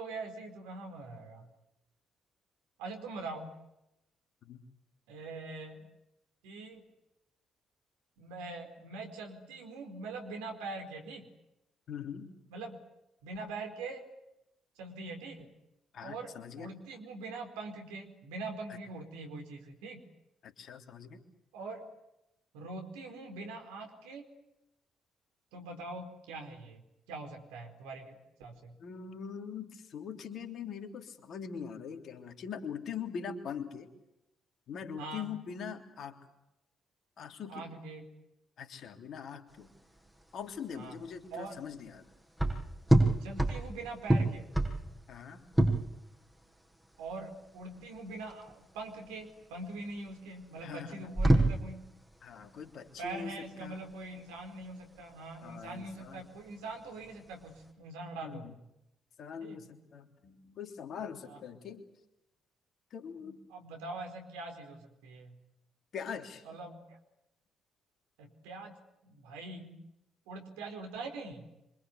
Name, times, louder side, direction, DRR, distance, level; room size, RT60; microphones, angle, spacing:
voice 1, 0.0-1.5 2.8-3.6 5.1-5.9 6.4-6.8 8.2-11.3 12.5-12.9 13.2-14.1 14.8-15.5 16.0-20.0 21.5-21.8 22.5-24.3 25.5-26.8 27.1-28.8 35.0-35.3 37.5-38.1 40.7-41.0 41.3-41.6 43.2-44.5 47.0-51.9 53.0-58.5 59.4-59.6 61.2-61.4 63.5-65.4 66.4-67.0 68.2-69.8 70.3-71.4, right 3 dB, 75° right, 4 dB, 4.4 m, -43 dB
voice 2, 11.9-12.3 15.9-16.7 20.4-21.2 28.8-33.9 34.7-36.2 37.2-37.6 38.6-39.7 40.3-42.0 45.1-45.4 50.6-51.1 52.2-53.8 55.4-56.2 58.2-58.5 59.2-61.8 62.9-63.4 65.9-66.5, left 7 dB, 55° left, 5 dB, 3.3 m, -42 dB
sonido pasos, 39.5-57.7, right 1 dB, 10° right, 7.8 m, -31 dB
27.0 x 25.5 x 8.2 m, 0.88 s
figure-of-eight pair, 40°, 0 cm